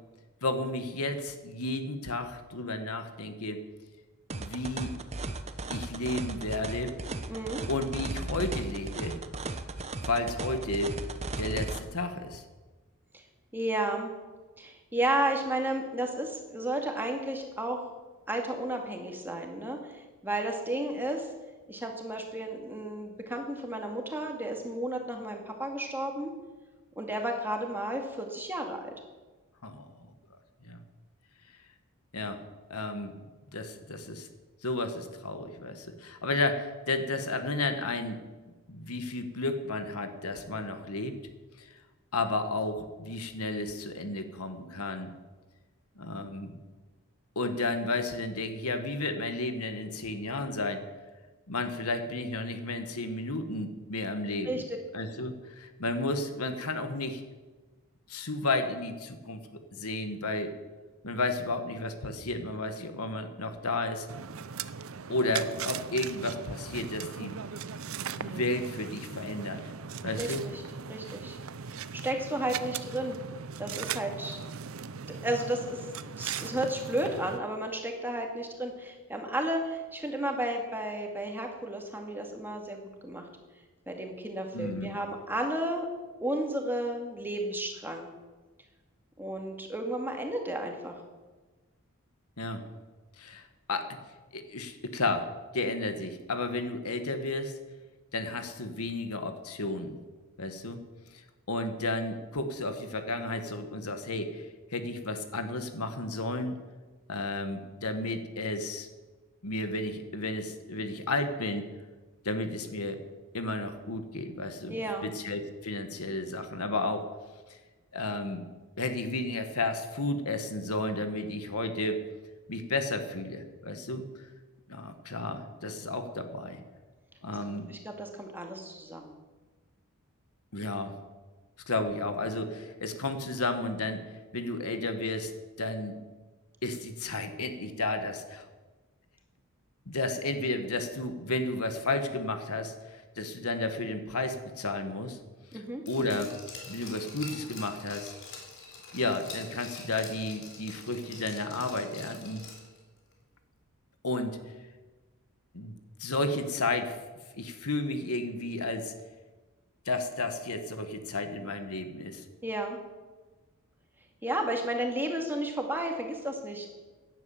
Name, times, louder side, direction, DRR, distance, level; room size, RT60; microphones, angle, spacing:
voice 1, 0.4-3.6 4.3-4.9 5.7-6.9 7.7-9.2 10.0-11.0 11.4-12.4 29.6-29.9 30.6-30.8 32.1-32.4 32.7-33.2 33.5-34.3 34.6-38.2 38.7-41.2 41.6-41.7 42.1-45.1 46.0-46.6 47.3-50.8 51.5-54.6 54.9-57.2 58.1-59.4 59.7-60.5 61.0-64.1 65.1-67.4 68.1-69.6 70.0-70.4 84.5-84.9 92.4-92.6 93.2-93.9 94.3-97.5 98.1-100.0 100.4-100.8 101.5-104.5 104.7-106.6 107.1-108.9 109.4-111.7 112.2-113.0 113.3-114.8 115.0-117.1 117.9-118.4 118.8-122.0 122.5-124.0 124.7-126.6 127.2-127.7 130.5-130.9 131.7-135.3 135.6-136.0 136.6-138.4 139.9-145.2 145.5-146.3 146.7-148.1 148.9-152.4 154.0-154.4 155.5-155.7 156.0-157.0 157.3-158.9 159.8-162.2, left 2 dB, 85° left, 8 dB, 1.6 m, -32 dB
sound 1, 4.3-11.8, right 2 dB, 30° right, 0.8 m, -36 dB
voice 2, 7.3-7.6 13.1-13.2 13.5-14.1 14.6-17.8 18.3-21.3 21.7-26.3 27.0-28.9 54.4-54.8 70.2-70.6 70.9-71.4 71.7-73.2 73.6-74.4 75.2-83.3 83.9-85.9 86.2-88.1 89.2-91.0 114.7-115.1 127.5-129.1 145.5-145.8 162.4-162.8 164.2-166.7, right 1 dB, 10° right, 2 dB, 2.1 m, -33 dB
sound 2, 64.1-77.4, right 6 dB, 65° right, 0.7 m, -39 dB
Glass, 145.9-152.8 153.1-153.2, left 4 dB, 55° left, 4.0 m, -45 dB
17.0 x 11.0 x 7.2 m, 1.3 s
head